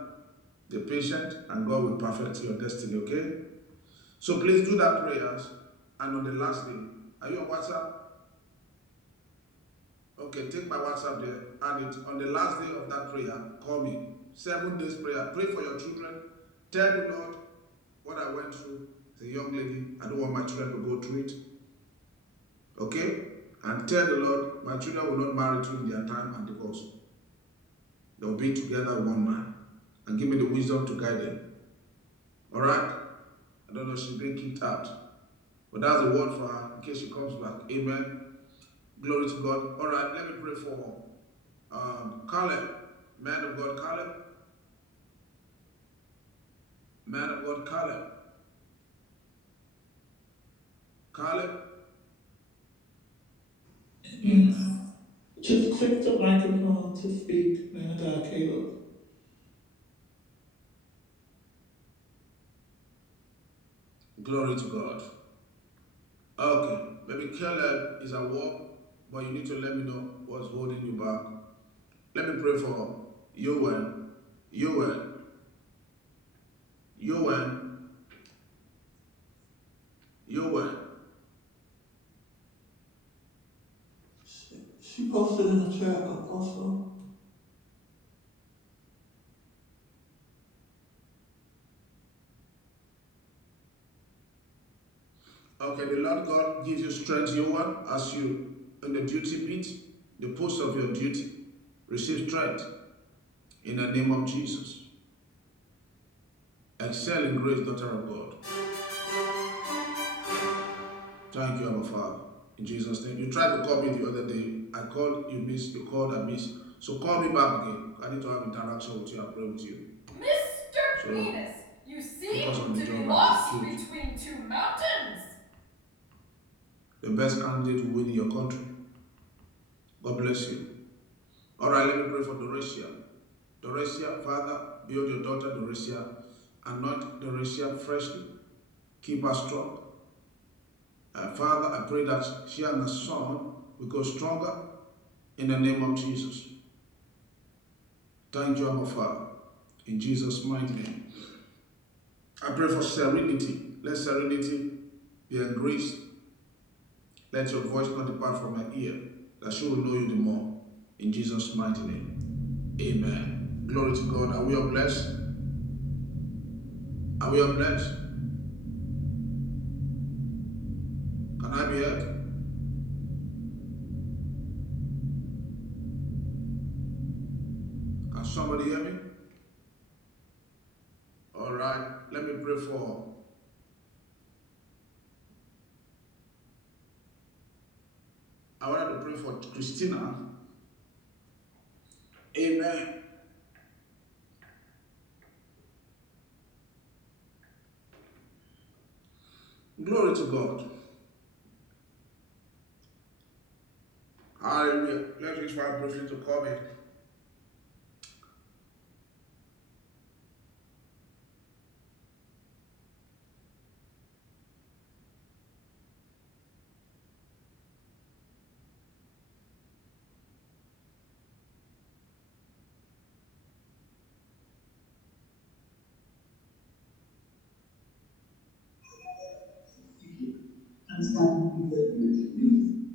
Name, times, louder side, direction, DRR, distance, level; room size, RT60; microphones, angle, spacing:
voice 1, 0.7-3.3 4.2-5.5 6.0-6.9 7.2-7.8 10.2-14.0 14.4-16.1 16.7-17.3 18.0-18.8 19.2-21.2 22.8-23.1 23.6-26.8 28.2-29.5 30.1-31.4 32.5-32.8 33.7-34.9 35.7-38.1 39.0-40.9 41.7-42.7 43.2-44.1 47.1-48.0 51.1-51.5 54.2-54.5 64.2-65.1 66.4-66.8 67.0-68.5 69.1-71.2 72.1-72.9 73.3-73.9 74.5-75.0 77.0-77.5 80.3-80.7 95.3-95.4 95.6-98.3 98.8-99.7 100.2-101.3 101.9-102.6 103.6-104.8 106.8-108.3 111.3-112.1 112.6-114.5 114.7-116.5 116.8-119.8 121.0-121.3 122.3-123.8 127.0-128.6 130.0-130.6 131.6-132.9 133.6-134.6 134.8-136.0 136.6-138.2 139.0-139.7 141.1-143.4 143.8-144.5 145.4-146.5 148.3-149.2 149.9-151.4 152.4-153.5 153.8-154.6 155.3-155.9 157.3-159.0 159.4-160.4 161.0-162.0 162.8-163.3 163.6-165.1 167.2-167.9 171.4-172.0 178.1-178.9 181.3-181.8 182.1-182.9 188.6-190.2 192.3-192.8 199.8-200.5 204.4-206.6, right 1 dB, 80° right, 2 dB, 0.4 m, -30 dB
voice 2, 54.0-54.8 55.4-58.6 84.3-84.4 84.8-86.8, left 1 dB, 70° left, -7 dB, 1.1 m, -26 dB
sound 1, 108.4-111.4, right 1 dB, 85° left, 1.0 m, -33 dB
Yell, 120.1-121.6 121.9-125.3, right 1 dB, 25° right, 0.9 m, -29 dB
sound 2, 161.5-178.6, equal, ahead, 0.6 m, -34 dB
voice 3, 228.8-229.4 230.0-230.3 230.9-232.7, left 3 dB, 45° left, -1 dB, 0.5 m, -27 dB
2.5 x 2.1 x 2.7 m, 1.0 s
head